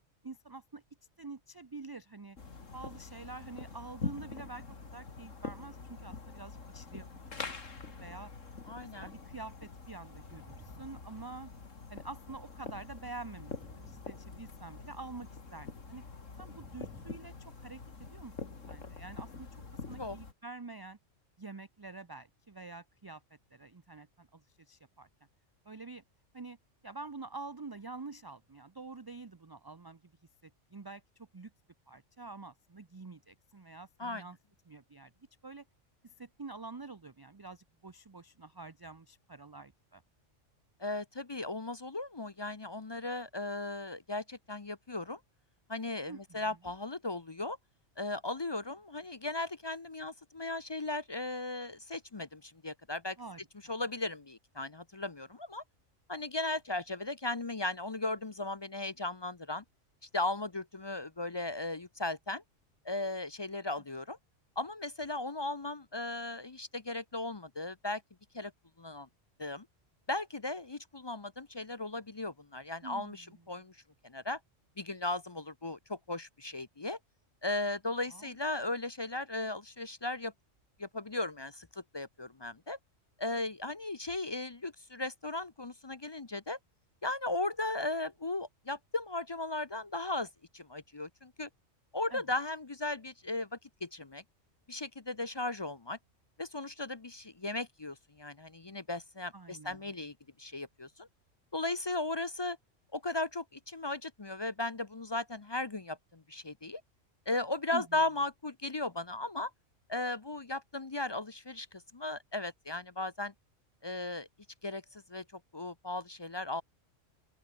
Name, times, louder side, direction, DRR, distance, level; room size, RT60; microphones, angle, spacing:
voice 1, 0.2-0.8 1.2-2.4 2.7-7.0 7.9-8.3 8.8-11.5 11.9-16.0 16.4-18.3 18.7-19.5 19.9-21.0 21.4-23.2 23.5-25.1 25.7-26.0 26.3-26.6 26.8-30.0 30.7-31.0 31.3-31.5 31.9-34.4 34.7-35.1 35.4-35.6 36.0-40.0 46.1-46.5 53.2-53.4 72.8-73.2 78.1-78.3 92.1-92.2 99.3-99.9 107.7-108.0, right 3 dB, 25° right, 0.6 m, -47 dB
sound 1, 2.4-20.3, left 4 dB, 80° left, 2.8 m, -45 dB
voice 2, 8.7-9.1 20.0-20.2 34.0-34.2 40.8-45.2 45.7-47.6 48.0-53.2 53.7-55.6 56.1-59.6 60.0-62.4 62.8-64.2 64.6-68.0 68.3-68.5 68.8-69.1 69.4-69.7 70.1-73.8 74.0-74.4 74.8-77.0 77.4-80.3 80.8-82.8 83.2-86.6 87.0-91.5 91.9-94.2 94.7-96.0 96.4-101.1 101.5-102.6 102.9-106.8 107.3-109.5 109.9-113.3 113.8-114.3 114.6-115.2 115.5-116.6, left 2 dB, 30° left, 0.6 m, -36 dB
sound 2, 10.2-11.8 13.2-14.9 16.4-18.0, equal, 5° right, 8.0 m, -58 dB
open air
omnidirectional pair, 1.3 m